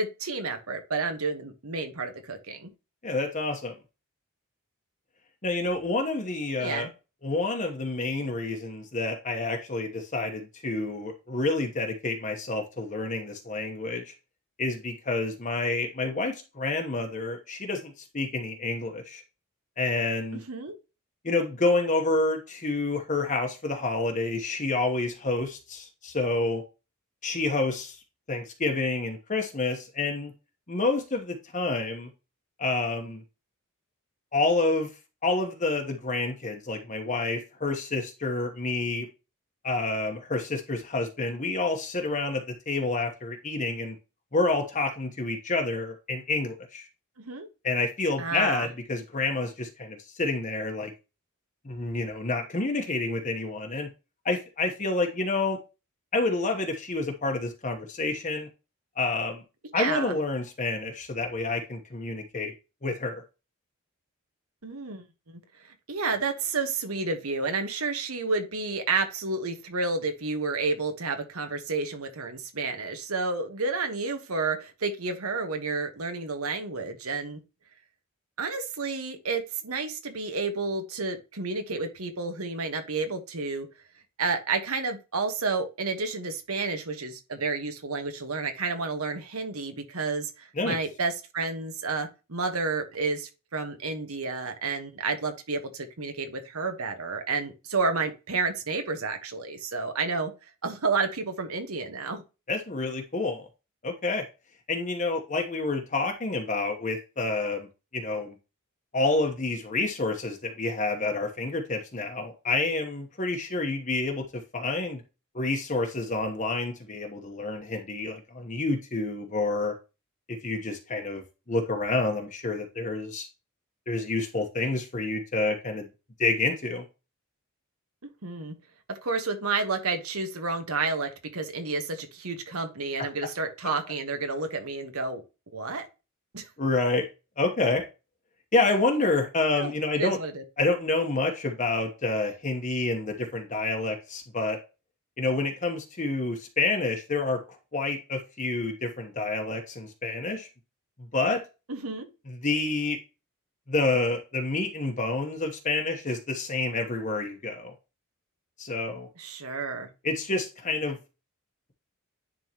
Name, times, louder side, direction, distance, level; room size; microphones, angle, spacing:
voice 1, 0.0-2.7 6.6-6.9 20.3-20.8 47.2-47.5 48.2-48.7 59.8-60.2 64.6-65.0 65.9-77.4 78.4-83.7 84.2-100.3 100.6-102.2 128.0-128.6 128.9-135.2 135.5-135.9 136.3-136.5 139.6-140.4 151.7-152.1 159.2-159.9, right 4 dB, 80° right, 1.4 m, -30 dB
voice 2, 3.0-3.7 5.4-6.9 7.2-14.0 14.6-19.2 19.8-20.4 21.2-26.6 27.2-28.0 28.3-30.3 30.7-32.1 32.6-33.2 34.3-34.9 35.2-39.1 39.6-43.9 44.3-46.9 47.6-50.9 51.6-53.9 54.2-55.6 56.1-58.5 59.0-59.4 59.7-62.5 62.8-63.2 90.6-90.8 102.5-103.5 103.8-104.2 104.7-107.7 107.9-108.3 108.9-114.2 114.5-115.0 115.3-119.7 120.3-123.3 123.9-125.9 126.2-126.8 136.6-137.0 137.4-137.8 138.5-140.2 140.6-144.6 145.2-147.4 147.7-150.5 151.1-151.4 152.3-153.0 153.7-157.7 158.6-159.1 160.0-161.0, left 3 dB, 35° left, 1.1 m, -28 dB
10.0 x 3.7 x 3.0 m
head